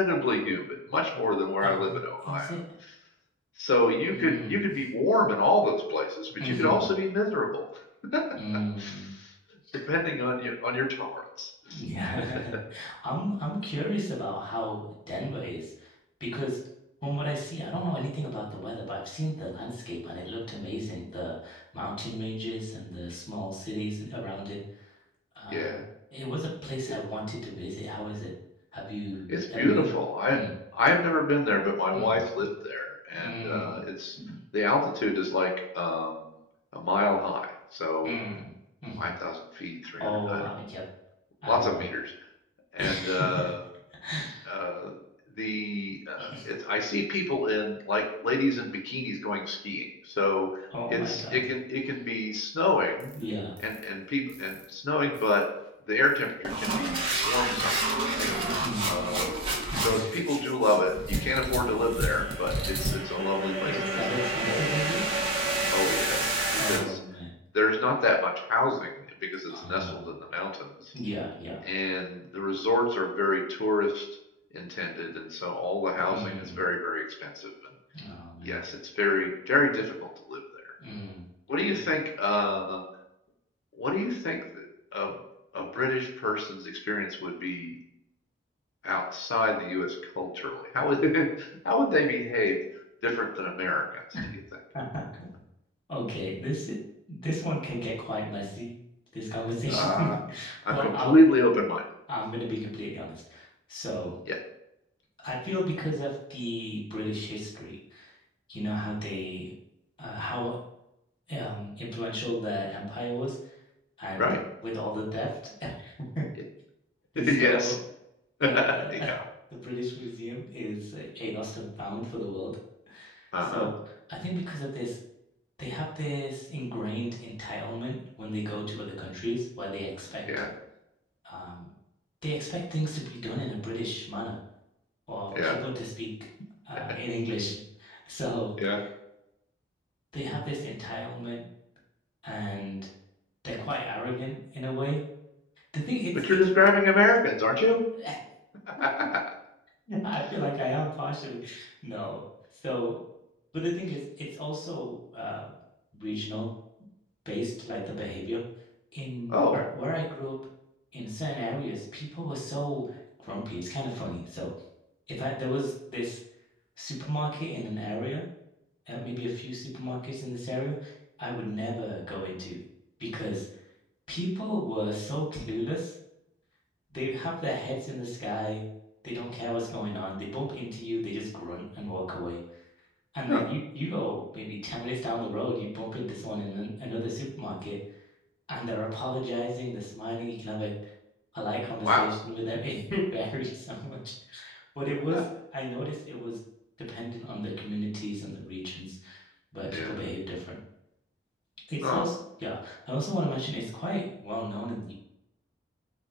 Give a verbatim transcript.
incredibly humid, much more than where I live in Ohio. So you could you could be warm in all those places, but you could also be miserable, depending on your on your tolerance. Yeah. I'm I'm curious about how Denver is because from what I see, I don't know anything about the weather, but I've seen the landscape and it looked amazing. The mountain ranges and the small cities around it. Yeah, Um, it was a place I it, wanted to visit. How is it? Have you it's ever been? beautiful. I Mm, I've never been there, but my mm, wife lived there, and uh, mm, it's the altitude is like um, a mile high, so mm, mm. five thousand feet, three hundred, Oh, I don't uh, know, yep. I lots of know. meters, and uh, uh, the uh, it's I see people in like ladies in bikinis going skiing. So Oh my it's it God. can it can be snowing Yeah. and and people and snowing, but the air temperature can be warm temperatures. Uh, so people do love it. You can't afford to live there, but it's it's a lovely place to Is that visit. expensive maybe? Oh yes, Oh because man. there's not that much housing because it's nestled in the mountains, Yeah, yeah. and the resorts are very tourist intended, and so all the housing is Mm. very, very expensive. And Oh man. yes, it's very, very difficult to live there. Mm. What do you think? Uh, what do you think that a, a British person's experience would be outside the U S culturally? How would how would they behave different than Americans, do you think? Okay, this i- this one can get quite messy, this conversation. Uh, I'm But I'm completely open-minded. I'm gonna be completely honest. So Yeah. I feel because of the British history, you know how they uh, how um influential the empire was and Right. with all the theft. So Yes. the Yeah. the British Museum is a a lost and found for the world. Uh-huh. So I think because of this, they have this ingrained entitlement when they go to other countries where they expect Yeah. um they expect things to be done in a British manner or Yeah. people to speak uh in English. So Yeah. they have this entitlement and they're quite arrogant in a way. The thing it's But you're it's describing Americans, aren't you? I feel like I am partially. No. So but the thing is it's also uh regional based like the behavior in Oh, where where I grew up in certain areas people were so grumpy it's kind of funny so if I there was this supermarket in an area uh, maybe a few supermarkets in this area I would never go into because people were so clueless they have their heads in the sky they don't care what's going on they bump into you they just grunt and walk away and huh. then you you go maybe ten minutes down the road you bump into someone in an, another supermarket and they're apologizing, they're smiling. You can have a polite Wow. conversation with them. It varies so much. But it Huh. was, I noticed it was dependent on the communities and the regions where people Yeah. behave different. It's Huh. also, yeah, I also want to mention it's quite well known in the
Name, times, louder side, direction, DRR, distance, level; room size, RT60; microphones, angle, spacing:
voice 1, 0.0-1.9 2.2-2.5 3.6-7.8 8.1-8.2 8.8-9.3 9.9-11.8 25.5-25.8 29.3-30.4 30.7-34.2 34.5-36.3 36.7-37.5 37.7-38.1 39.0-40.4 41.5-42.1 42.7-43.6 44.5-44.9 45.4-53.1 53.6-55.5 55.9-59.3 59.8-64.0 64.5-64.7 65.7-66.4 66.7-67.0 67.5-68.9 69.3-70.9 71.6-74.1 74.5-76.3 76.6-77.5 78.4-79.9 80.3-80.7 81.5-82.8 83.8-84.7 84.9-85.1 85.5-87.8 88.8-92.6 93.0-94.0 99.7-100.2 100.7-101.8 114.2-114.4 117.3-117.7 118.4-119.2 123.3-123.7 130.3-130.5 135.3-135.6 138.6-138.8 146.2-147.8 148.7-148.8 159.3-159.5 183.3-183.4 191.8-192.1 195.1-195.2 199.7-200.0 201.8-202.0, left 2 dB, 90° left, 2 dB, 0.5 m, -27 dB
voice 2, 1.6-2.0 2.2-2.6 4.1-4.6 6.4-6.8 8.4-9.1 11.7-15.9 16.2-16.6 17.0-25.0 25.3-25.8 26.1-28.3 28.7-29.9 30.3-30.5 31.9-32.2 33.2-33.8 34.2-34.4 38.0-38.5 38.8-39.1 40.0-40.8 41.4-41.8 42.8-43.5 44.0-44.6 46.2-46.5 50.7-51.4 53.1-53.6 58.6-59.0 59.7-60.2 63.6-65.0 66.5-67.4 69.5-70.0 70.9-71.6 76.1-76.6 77.9-78.6 80.8-81.3 94.1-94.2 94.7-95.3 95.9-96.8 97.1-98.8 99.1-101.1 102.1-104.2 105.2-108.1 108.5-109.5 110.0-110.6 111.3-113.6 114.0-114.3 114.6-116.2 117.1-117.7 118.4-119.1 119.6-122.5 122.9-125.0 125.6-130.2 131.2-131.7 132.2-134.4 135.1-136.3 136.6-138.9 140.1-141.4 142.2-142.8 143.4-145.0 145.7-146.4 148.0-148.1 148.8-148.9 149.9-152.2 152.6-153.0 153.5-155.5 155.9-156.5 157.3-158.4 158.9-160.3 160.9-164.5 165.1-166.2 166.8-168.3 168.9-172.6 173.0-173.6 174.1-176.0 176.9-178.6 179.0-182.6 183.1-188.0 188.5-190.7 191.3-195.3 195.5-196.4 196.8-200.6 201.7-204.9, equal, 30° left, -3 dB, 0.9 m, -34 dB
sound 1, 53.0-53.2 53.6-53.8 54.3-54.6 55.2-55.4 56.1-66.8, right 2 dB, 30° right, 0.4 m, -30 dB
3.6 x 2.1 x 2.5 m, 0.81 s
head